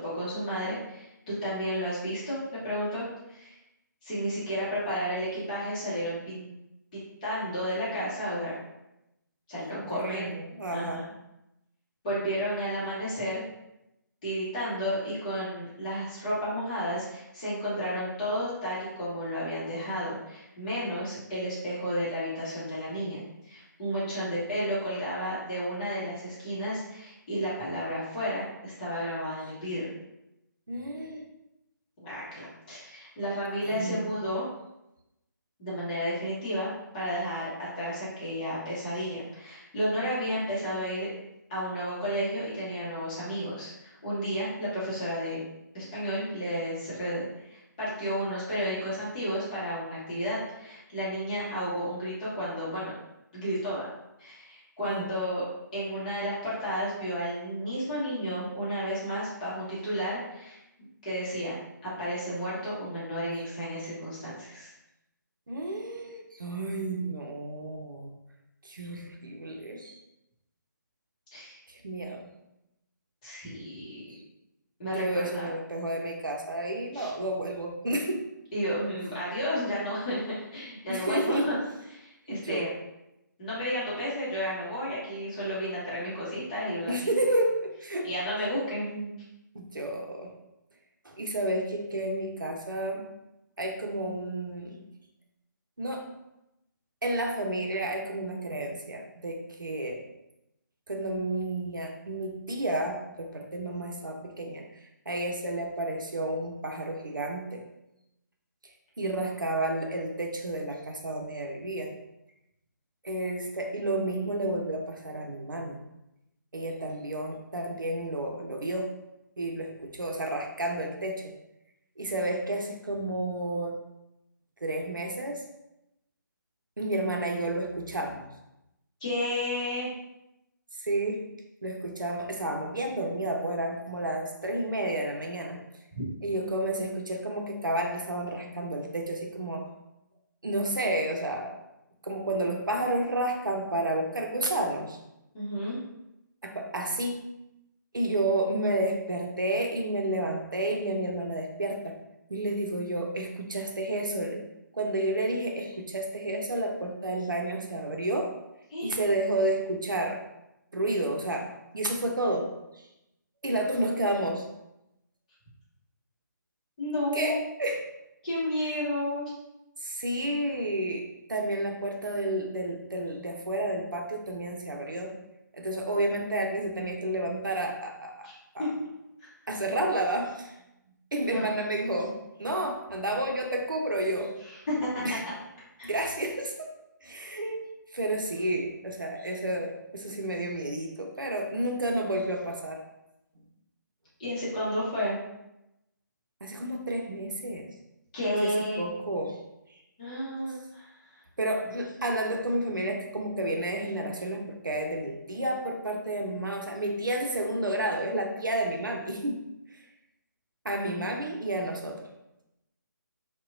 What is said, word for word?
o con su madre. ¿Tú también lo has visto?, le preguntó. Sin ni siquiera preparar el equipaje, salieron pi- pitando de la casa, o sea, salieron corriendo. Ajá. Ajá. Volvieron al amanecer, tiritando y con las ropas mojadas, se encontraron todo tal y como lo habían dejado, menos el espejo de la habitación de la niña. Un mechón de pelo colgaba de una de las esquinas y la palabra fuera estaba grabada en el vidrio. Mm. Ah, claro. La familia se Ujú. mudó de manera definitiva para dejar atrás aquella pesadilla. Leonora había empezado a ir a un nuevo colegio y tenía nuevos amigos. Un día, la profesora de español les repartió unos periódicos antiguos para una actividad. La niña ahogó un grito cuando, bueno, gritó, ¿verdad?, Mm. cuando en una de las portadas vio al mismo niño una vez más bajo un titular que decía: aparece muerto un menor en extrañas circunstancias. Mm. Ay, no. Qué horrible. Qué miedo. Sí, me Yo veo eso en recuerda. el espejo de mi casa y no, no vuelvo. Y yo, "Mm, adiós, ya no, ya no vuelvo". Este, Yo. no me digan dos veces, yo ya me voy, aquí solo vine a traer mis cositas y, y, y ya no me busquen. Yo. Y sabes que, que en mi casa hay como un, no, en la familia hay como una creencia de que cuando mi, a- mi tía, por parte de mamá, estaba pequeña, a ella se le apareció un pájaro gigante y rascaba el, el techo de la casa donde ella vivía. Este, y lo mismo le volvió a pasar a mi mami. Ella también, también lo, lo vio y lo escuchó, o sea, rascando el techo. Y sabes que hace como tres meses, mi hermana y yo lo escuchamos. ¿Qué? Sí, lo escuchamos. Estábamos bien dormidas, pues eran como las tres y media de la mañana. Y yo comencé a escuchar como que cabal me estaban rascando el techo, así como, no sé, o sea, como cuando los pájaros rascan para buscar gusanos. Ujú. Apa- Así. Y yo me desperté y me levanté y vi a mi hermana despierta. Y le digo yo, ¿escuchaste eso? Le- Cuando yo le dije, ¿escuchaste eso?, la puerta del baño se abrió y se dejó de escuchar ruido, o sea, y eso fue todo. Y las dos nos quedamos, ¿qué? No, qué miedo. Sí, también la puerta del, del, del- de afuera del patio también se abrió. Entonces, obviamente alguien se tenía que levantar a, a, a, a- a cerrarla, ¿va? Y mi Bueno. hermana me dijo, no, anda vos, yo te cubro. Y yo, gracias. Pero sí, o sea, eso, eso sí me dio miedito, pero nunca nos volvió a pasar. ¿Y ese cuándo fue? Hace como tres meses. Sí, hace ¿Qué? poco. Ah, Pero mm, hablando con mi familia, que como que viene de generaciones, porque es de mi tía por parte de mi mamá, o sea, mi tía es de segundo grado, es la tía de mi mami, a mi mami y a nosotros.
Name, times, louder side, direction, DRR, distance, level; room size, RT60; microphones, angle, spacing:
voice 1, 0.0-2.4 2.6-3.6 4.0-6.5 6.9-8.5 9.5-10.2 10.7-11.0 12.0-13.4 14.2-29.9 32.0-34.4 35.6-41.1 41.5-45.4 45.7-52.9 53.3-53.9 54.2-55.4 55.7-60.6 61.0-61.6 61.8-64.7 71.3-71.6 73.2-74.1 74.8-75.0 75.3-75.4 76.9-77.1 78.5-81.5 81.9-82.7 83.4-86.9 88.0-89.1 109.0-109.1 129.0-129.9 135.9-136.0 145.3-145.8 158.7-158.9 166.8-167.4 168.2-169.3 178.2-178.3 178.6-178.7 181.3-181.5 184.7-184.9 185.8-185.9 194.2-195.2 198.1-198.8 200.0-201.2, equal, 25° left, -9 dB, 0.8 m, -32 dB
voice 2, 9.7-11.0 30.7-31.3 33.7-34.2 54.8-55.1 65.5-68.1 68.6-70.0 71.7-72.3 74.1-74.2 74.9-78.2 80.9-81.5 82.3-82.7 86.9-88.1 89.5-90.3 91.0-93.0 93.6-94.8 95.8-96.1 97.0-100.0 100.9-107.6 109.0-111.9 113.0-115.8 116.5-118.9 119.4-121.3 122.0-123.8 124.6-125.4 126.8-128.3 130.8-131.3 131.6-135.6 136.2-139.7 140.4-141.6 142.0-145.0 146.4-147.3 147.9-152.0 152.3-154.4 154.7-158.3 158.8-160.2 160.7-162.9 163.4-164.4 167.1-167.8 169.8-175.1 175.5-178.3 178.5-178.7 179.5-180.6 181.1-184.3 185.0-185.3 185.8-186.7 187.0-192.8 196.4-197.7 198.4-198.5 198.8-199.4 201.4-209.4 209.7-209.8 210.6-212.1, right 1 dB, 75° right, 2 dB, 0.5 m, -31 dB
2.8 x 2.2 x 2.4 m, 0.89 s
figure-of-eight pair, 145°, 11 cm